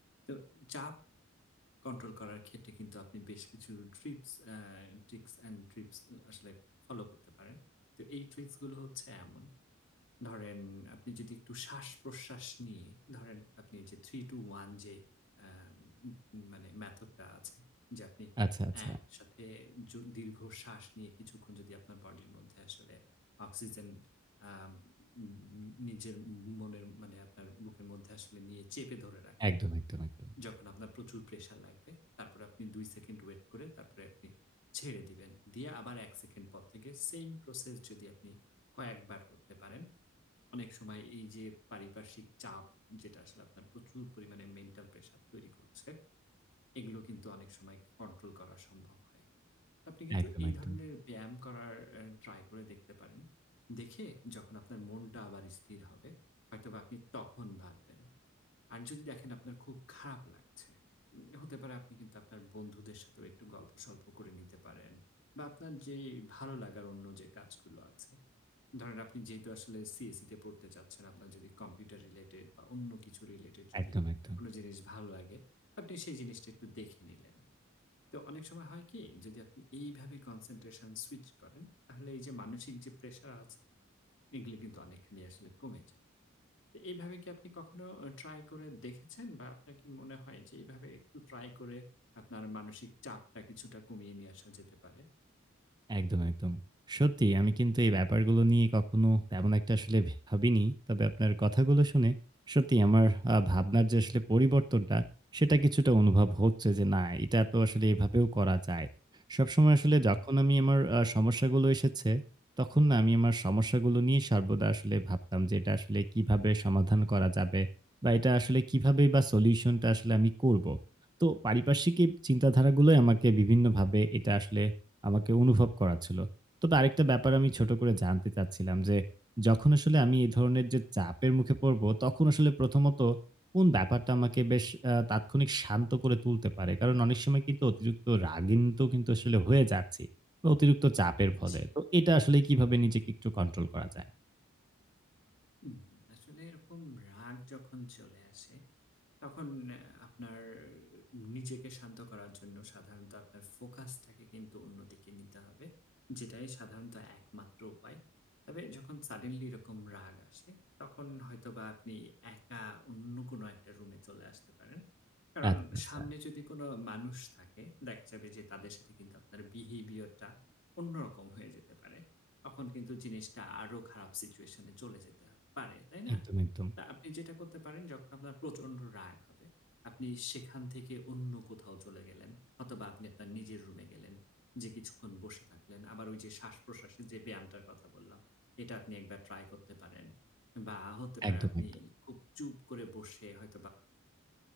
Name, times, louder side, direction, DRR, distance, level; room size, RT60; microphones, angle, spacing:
voice 1, 0.3-0.9 1.8-6.6 6.9-7.1 7.4-7.6 8.0-9.5 10.2-15.0 15.4-17.5 17.9-18.3 18.7-23.0 23.4-24.0 24.4-29.6 30.4-34.3 34.7-38.4 38.7-39.9 40.5-42.6 42.9-46.0 46.7-49.3 49.9-53.3 53.7-56.1 56.5-58.1 58.7-60.8 61.1-65.0 65.3-67.9 68.7-74.0 74.4-75.4 75.8-77.4 78.1-83.5 84.3-85.9 86.7-91.8 92.1-95.1 110.0-110.3 141.5-141.7 145.6-148.6 149.2-155.7 156.1-158.0 158.5-164.8 165.3-170.3 170.8-172.0 172.4-176.2 176.8-179.5 179.8-184.2 184.5-188.2 188.6-190.1 190.5-193.7, left 2 dB, 65° left, 4 dB, 3.1 m, -47 dB
voice 2, 18.4-18.9 29.4-30.1 50.1-50.5 73.7-74.4 95.9-96.6 96.9-102.2 102.5-105.0 105.3-108.9 109.3-112.2 112.6-117.7 118.0-120.8 121.2-124.7 125.0-126.3 126.6-129.0 129.4-133.2 133.5-140.1 140.4-143.0 143.4-144.0 165.4-165.5 176.3-176.7 191.2-191.4, right 1 dB, 20° right, 12 dB, 0.7 m, -27 dB
14.5 x 11.5 x 3.8 m, 0.36 s
head